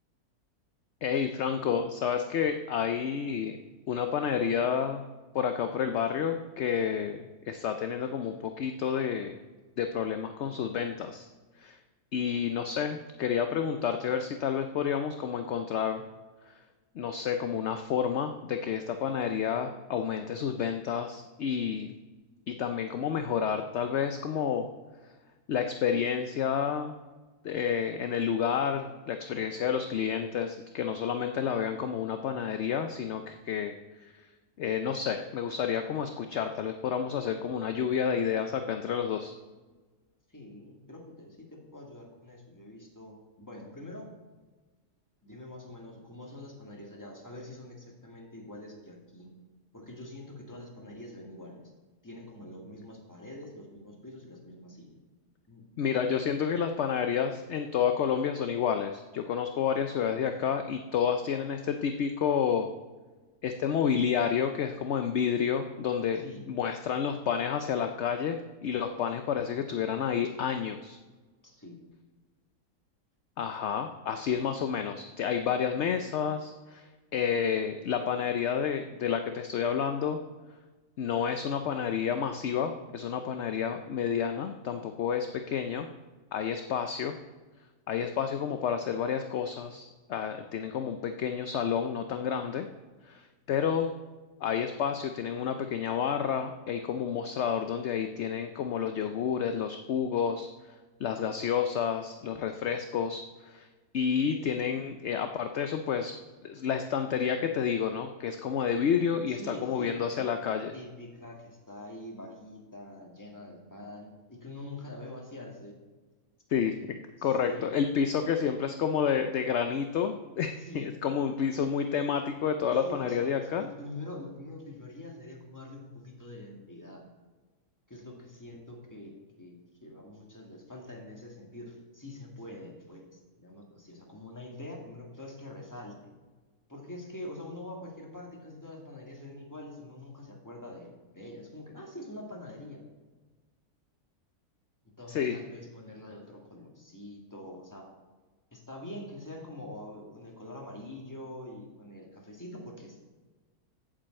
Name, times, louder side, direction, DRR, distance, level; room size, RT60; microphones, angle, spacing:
voice 1, 1.0-3.6 3.9-5.0 5.3-9.3 9.8-11.3 11.6-11.8 12.1-16.0 17.0-21.9 22.5-24.7 25.5-26.9 27.4-33.7 34.0-34.1 34.6-39.3 55.8-62.7 63.4-71.0 73.4-80.2 81.0-85.9 86.3-87.2 87.9-92.7 93.0-93.9 94.4-100.5 101.0-103.7 103.9-106.1 106.4-110.7 116.5-116.8 117.2-123.6 145.1-145.3, left 7 dB, 60° left, 7 dB, 0.8 m, -30 dB
voice 2, 40.3-44.1 45.2-49.3 49.7-51.6 52.0-54.9 55.5-55.6 60.3-60.5 66.1-66.5 71.4-71.8 104.3-104.5 109.3-115.8 117.2-117.7 120.6-120.9 122.8-127.1 127.9-136.1 136.7-140.9 141.1-142.8 145.0-147.9 148.5-153.0, left 1 dB, 10° left, 0 dB, 1.9 m, -45 dB
8.8 x 7.5 x 7.5 m, 1.3 s
omnidirectional pair, 1.6 m